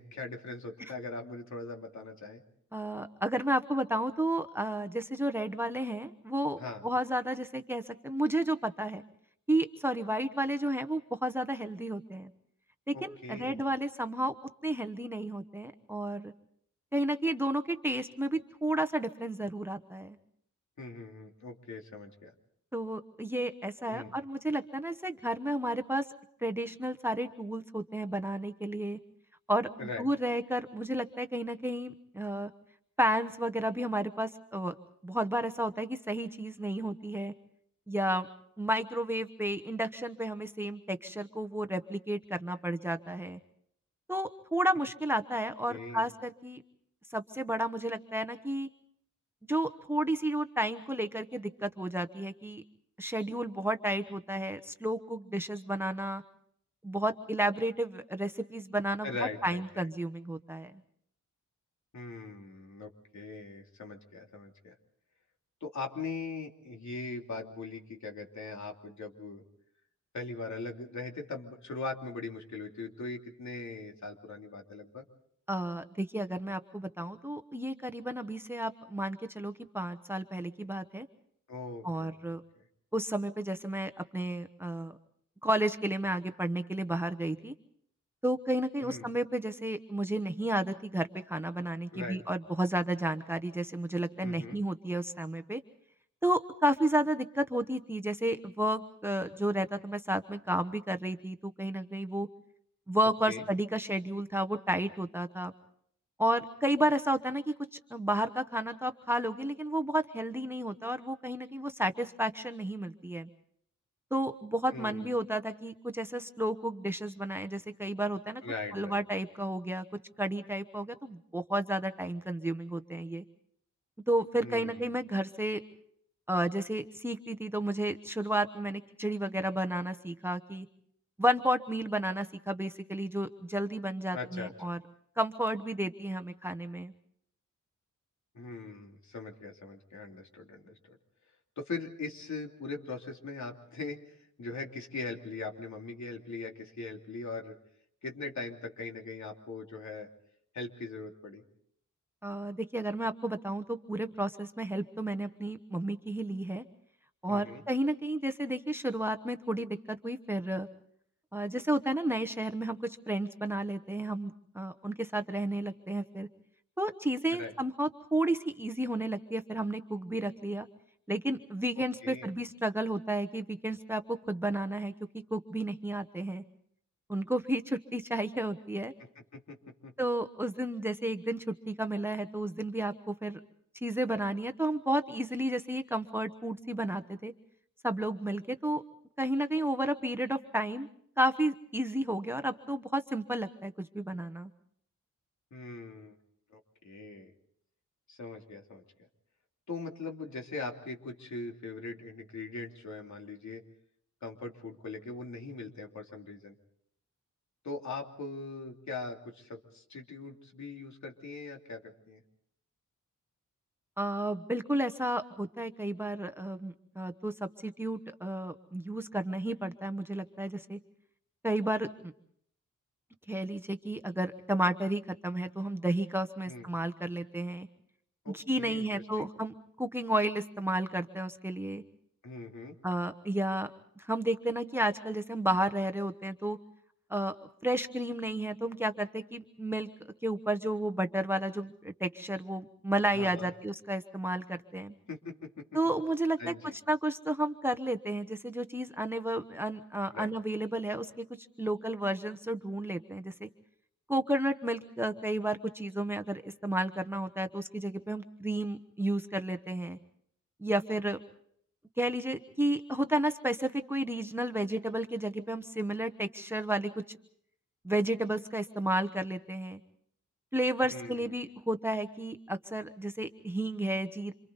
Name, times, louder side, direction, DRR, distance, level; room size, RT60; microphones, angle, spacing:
voice 1, 0.0-2.4 6.6-6.8 12.9-13.6 20.8-22.3 23.9-24.1 29.8-30.1 45.3-45.4 45.7-46.1 59.0-59.9 61.9-64.7 65.6-69.4 70.1-75.0 81.5-82.1 88.8-89.1 91.9-92.2 94.2-94.6 103.3-103.4 114.7-115.1 118.4-119.0 124.4-124.9 134.1-134.7 138.3-141.0 141.6-147.5 148.0-150.1 150.5-151.4 157.3-157.6 167.3-167.5 172.0-172.3 179.3-179.9 195.5-196.1 196.5-197.3 198.1-198.8 199.7-203.6 204.2-206.5 207.6-212.2 226.5-226.7 228.2-229.3 232.2-232.8 243.1-243.5 245.1-245.5 246.4-246.7 250.1-250.3 270.9-271.3, left 3 dB, 65° left, 3 dB, 3.0 m, -41 dB
voice 2, 2.7-9.0 9.5-12.3 12.9-14.3 14.6-16.3 16.9-20.2 22.7-26.1 26.4-29.0 29.5-32.5 33.0-34.7 35.0-37.3 37.9-38.3 38.6-43.4 44.1-46.6 47.1-48.7 49.5-52.6 53.0-56.2 56.8-59.1 59.4-60.7 75.5-81.1 81.8-82.4 82.9-85.0 85.4-87.5 88.2-95.6 96.2-102.3 102.9-105.5 106.2-107.5 107.9-113.3 114.1-118.4 118.7-119.8 120.2-123.2 124.1-125.6 126.3-130.7 131.2-134.8 135.2-136.9 152.2-156.6 157.2-160.7 161.3-166.3 166.8-170.7 171.1-174.0 174.3-174.9 175.3-176.4 177.1-178.9 180.0-183.4 183.8-187.3 187.8-188.8 189.2-190.9 191.2-194.5 214.0-220.8 221.4-222.1 223.3-227.7 228.3-231.8 232.8-233.7 234.0-236.6 237.1-237.3 237.6-239.9 240.2-244.9 245.7-246.5 246.9-251.2 251.6-253.5 254.1-260.0 260.6-261.2 262.0-266.9 267.8-269.8 270.5-274.3, right 1 dB, 5° right, 9 dB, 1.0 m, -32 dB
28.0 x 27.5 x 4.1 m, 0.66 s
wide cardioid pair, 155°, 31 cm